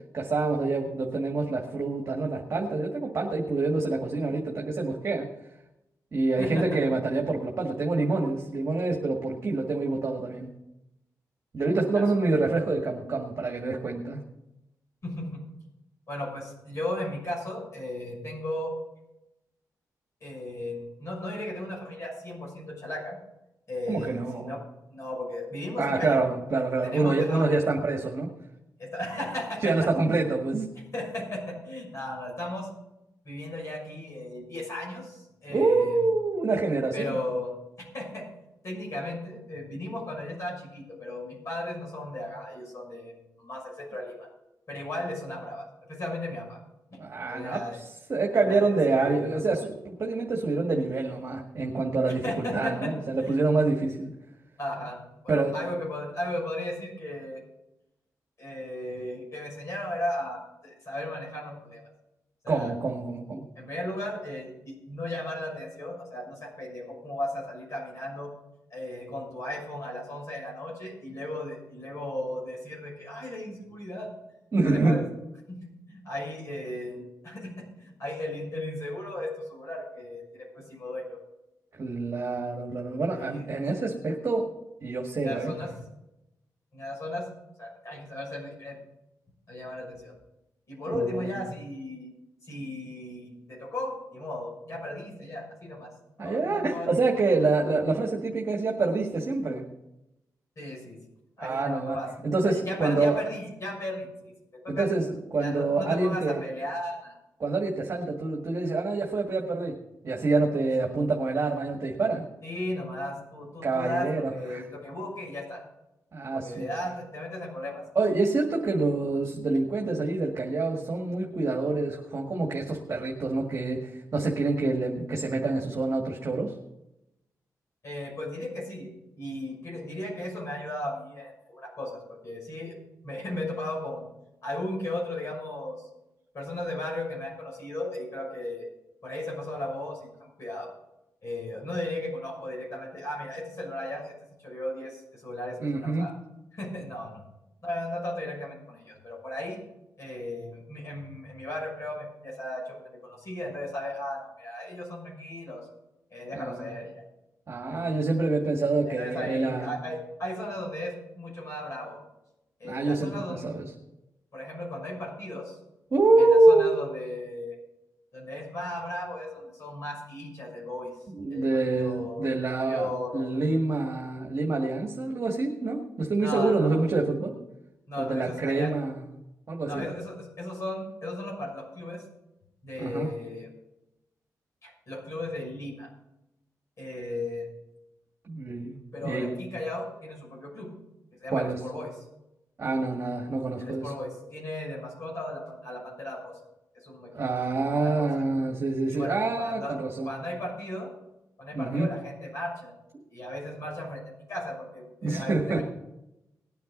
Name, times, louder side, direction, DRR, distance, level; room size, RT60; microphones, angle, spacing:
voice 1, 0.1-5.3 6.1-10.5 11.5-14.2 23.9-24.5 25.8-28.3 29.6-30.7 35.5-37.2 47.0-47.6 48.1-54.1 55.3-55.5 62.5-63.5 74.5-75.0 81.8-84.5 84.8-85.5 90.9-91.4 96.2-99.7 101.4-102.0 102.2-103.2 104.7-106.4 107.4-109.8 110.0-112.3 113.6-114.6 116.1-116.7 118.0-126.5 145.6-146.1 156.3-156.7 157.5-159.8 162.6-163.7 165.9-166.7 171.1-177.3 178.0-179.0 179.5-179.9 182.8-183.1 188.2-189.4 191.3-191.6 192.6-193.9 197.1-200.1 201.5-201.9 205.0-205.6, right 3 dB, 45° right, 0 dB, 2.0 m, -26 dB
voice 2, 15.0-15.4 16.1-18.7 20.2-23.2 23.7-24.6 24.9-26.2 26.8-27.6 28.8-29.7 30.9-32.7 33.2-36.0 36.9-37.5 37.9-38.2 38.6-44.3 44.7-46.6 47.3-47.8 48.3-49.4 52.2-52.9 53.2-53.4 54.6-55.0 55.2-57.4 58.4-61.8 62.4-62.7 63.5-68.3 68.7-74.1 74.6-75.0 75.5-77.5 77.8-81.2 83.1-83.5 85.2-85.7 86.7-87.3 87.6-88.7 89.5-90.1 90.7-92.1 92.4-95.9 96.2-96.9 100.6-101.0 101.4-102.1 102.4-105.0 105.4-107.2 110.6-110.7 112.4-115.6 116.3-117.8 127.8-128.9 129.2-132.7 133.0-134.0 134.4-135.9 136.3-138.6 139.0-140.7 141.2-144.1 144.4-146.1 146.5-147.2 147.6-149.6 150.0-152.8 153.0-155.6 156.1-157.0 157.7-157.9 158.8-162.0 162.6-163.5 164.3-165.6 166.2-167.5 168.1-170.9 171.3-173.2 176.2-176.8 177.9-178.7 179.7-182.0 182.6-183.5 184.6-185.9 186.8-187.5 188.9-190.7 191.2-191.9 193.6-196.3 196.7-197.3 197.8-198.1 198.9-199.7 200.0-200.9 201.4-202.7 203.1-205.6, left 1 dB, 50° left, -2 dB, 6.4 m, -36 dB
19.5 x 9.5 x 4.0 m, 0.89 s
cardioid pair, 105°, 6 cm